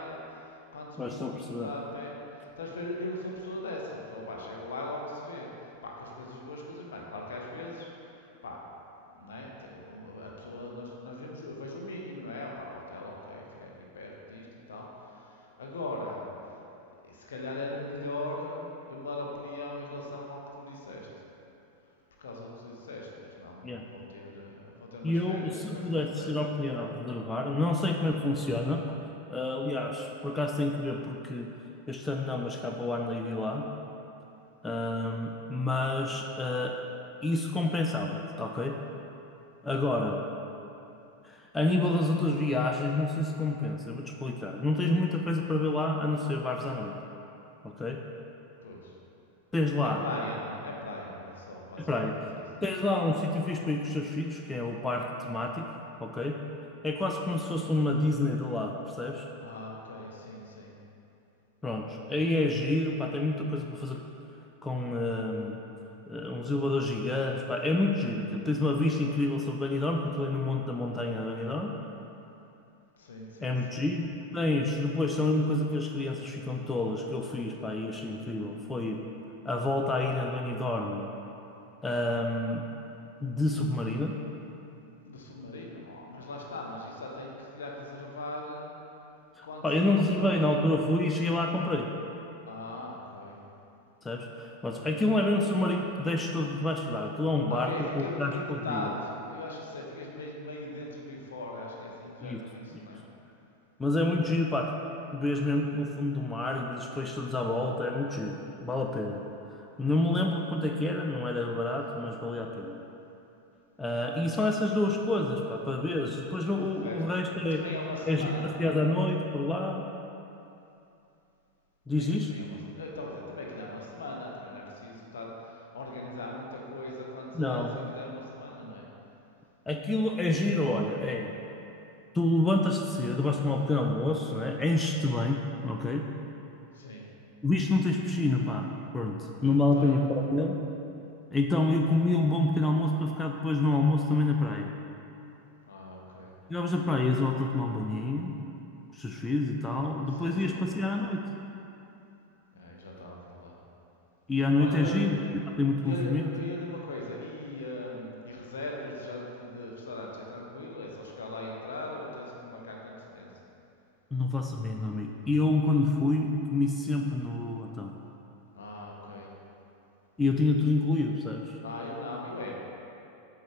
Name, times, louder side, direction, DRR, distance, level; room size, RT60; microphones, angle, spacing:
voice 1, 0.0-8.6 9.1-16.6 17.0-21.1 22.2-23.1 23.4-26.3 48.6-48.9 50.0-52.4 59.4-60.7 73.0-73.8 85.0-88.8 89.4-90.4 92.5-93.4 94.9-95.1 97.5-103.0 116.6-117.0 117.4-118.8 122.1-128.9 136.7-137.1 139.4-140.0 145.6-146.3 150.1-150.6 152.5-153.6 154.6-155.0 155.8-163.3 167.0-167.1 168.5-169.3 171.6-172.5, left 2 dB, 65° left, 0 dB, 0.8 m, -40 dB
voice 2, 1.0-1.7 23.6-23.8 25.0-29.0 29.3-31.5 31.9-33.7 34.6-36.8 37.2-38.8 39.6-40.2 41.3-47.0 47.6-48.0 49.5-50.0 51.8-52.2 52.6-55.7 56.0-56.4 56.8-59.3 61.6-64.0 64.6-65.6 66.1-71.7 73.4-74.1 74.3-79.0 79.4-81.1 81.8-82.6 83.2-84.2 89.4-91.9 94.0-98.9 102.2-102.4 102.7-102.8 103.8-104.7 105.1-109.2 109.8-112.8 113.8-117.6 118.1-118.3 118.6-119.9 121.9-122.3 127.3-127.9 129.7-131.3 132.1-136.1 137.4-138.7 138.9-140.6 141.3-144.7 146.5-148.3 148.9-151.2 154.3-155.2 155.5-156.3 164.1-167.9 170.2-171.6, left 2 dB, 10° left, 1 dB, 0.4 m, -28 dB
8.0 x 4.7 x 3.2 m, 2.8 s
figure-of-eight pair, 90°, 0 cm